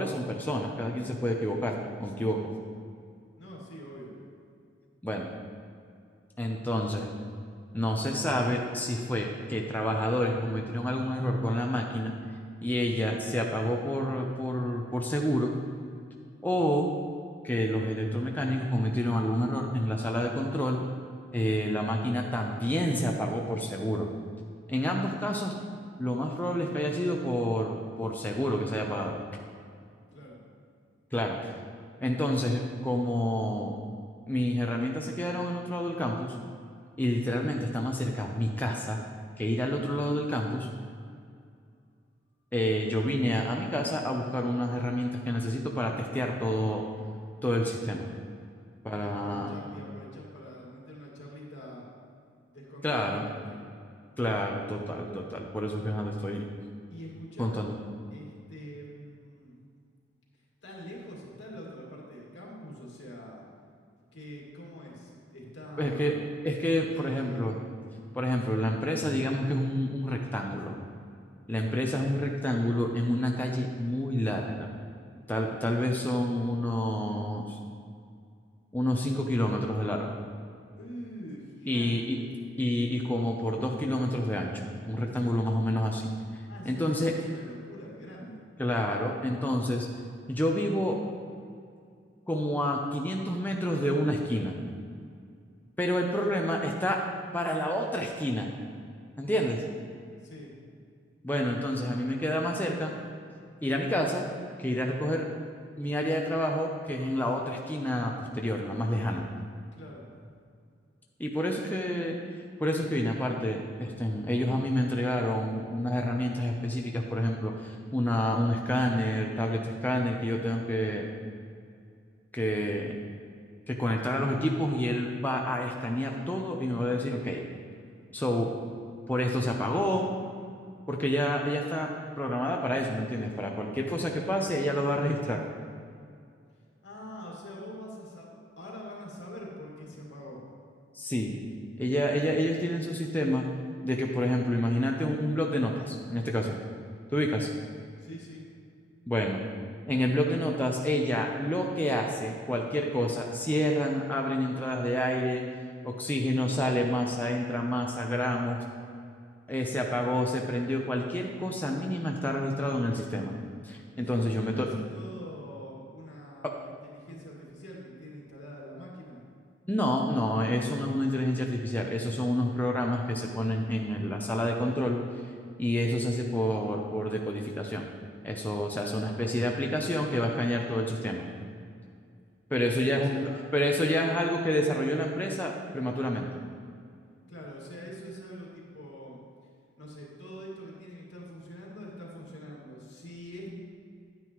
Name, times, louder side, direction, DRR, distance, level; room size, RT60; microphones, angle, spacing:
voice 1, 0.0-2.5 5.0-5.3 6.4-7.1 7.7-12.1 12.6-15.5 16.4-16.9 17.4-20.8 21.3-24.1 24.7-25.5 26.0-29.2 31.1-31.5 32.0-33.8 34.3-36.4 37.0-39.0 39.4-40.7 42.5-46.8 47.4-48.1 48.8-49.5 52.8-53.2 54.2-56.5 57.4-57.8 65.8-66.1 66.4-67.6 68.1-70.8 71.5-74.7 75.3-77.6 78.7-80.1 81.7-82.2 82.6-86.1 86.6-87.1 88.6-89.9 90.3-91.0 92.3-94.6 95.8-97.0 97.3-98.5 99.2-99.6 101.2-102.9 103.6-104.2 104.6-105.3 105.8-109.2 111.2-112.2 112.6-121.1 122.3-123.0 123.7-127.4 128.1-128.5 129.1-130.1 130.9-131.9 132.2-135.4 140.9-141.4 141.8-143.5 143.8-146.6 147.1-147.5 149.1-149.4 149.9-155.4 155.8-158.6 159.5-163.4 163.6-164.7 166.4-166.5 169.7-175.0 175.6-177.9 178.2-181.3 182.5-183.2 183.5-186.4, equal, 10° left, 0 dB, 0.7 m, -29 dB
voice 2, 3.4-4.1 30.1-30.4 48.9-51.9 52.5-53.6 56.9-57.6 58.1-59.6 60.6-63.4 64.1-66.2 66.7-67.6 80.8-82.3 86.5-88.4 100.2-100.6 109.7-110.2 136.8-140.4 148.0-148.5 163.9-169.2 182.6-183.4 183.7-183.8 187.3-189.2 189.8-193.5, equal, 85° left, -3 dB, 2.2 m, -44 dB
10.0 x 9.2 x 3.1 m, 2.2 s
head